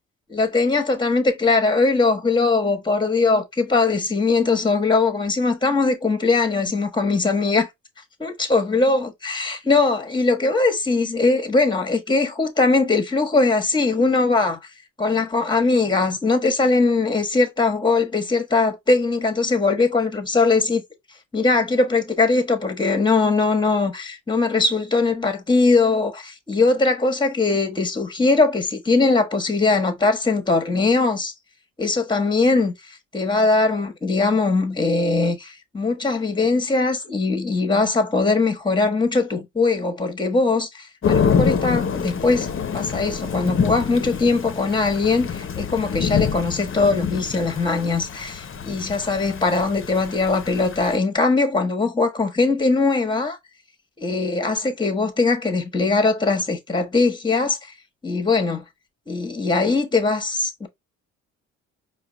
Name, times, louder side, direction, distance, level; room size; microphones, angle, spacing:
voice 1, 0.3-7.7 8.2-14.6 15.0-20.8 21.3-31.3 31.8-53.4 54.0-57.7 58.0-58.6 59.1-60.7, left 3 dB, 15° left, 1.2 m, -21 dB
Thunder / Rain, 41.0-51.0, left 6 dB, 40° left, 0.8 m, -26 dB
4.9 x 2.4 x 3.4 m
hypercardioid pair, 55°, 34 cm